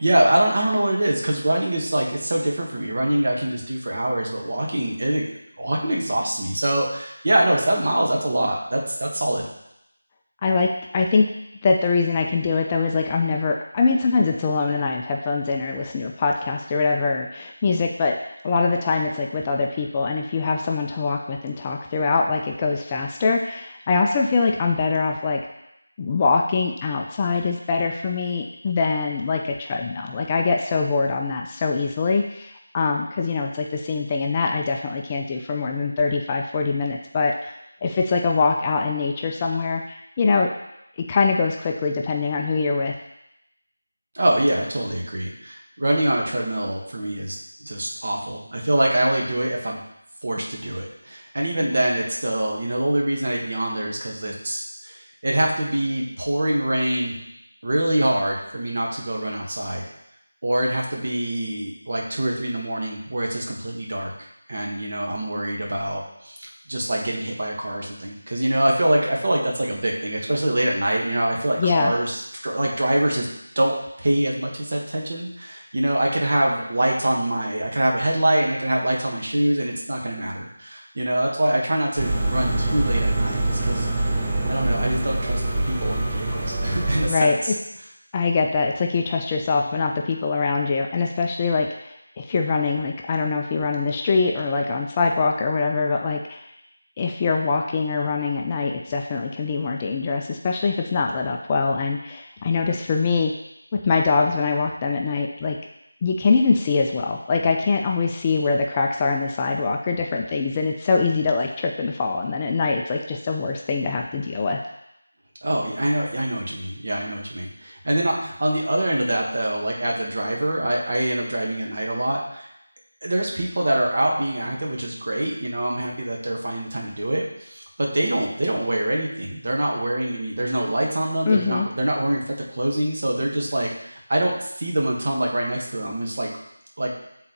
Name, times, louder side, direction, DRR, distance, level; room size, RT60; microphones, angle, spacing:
voice 1, 0.0-9.5 44.1-49.8 50.2-57.2 57.6-59.9 60.4-73.3 73.5-83.9 84.5-85.4 85.7-87.5 115.4-122.5 123.0-136.3 136.8-136.9, right 1 dB, 50° right, -1 dB, 1.2 m, -24 dB
voice 2, 10.4-11.3 11.6-25.4 26.0-37.5 37.8-40.5 41.1-42.9 51.6-51.7 71.6-71.9 87.1-87.4 88.1-96.4 97.0-103.3 103.8-105.6 106.0-114.6 131.3-131.7, left 4 dB, 20° left, 1 dB, 0.3 m, -23 dB
sound 1, 82.0-87.1, right 2 dB, 15° right, 0.7 m, -24 dB
8.5 x 3.8 x 2.9 m, 0.82 s
figure-of-eight pair, 165°, 0 cm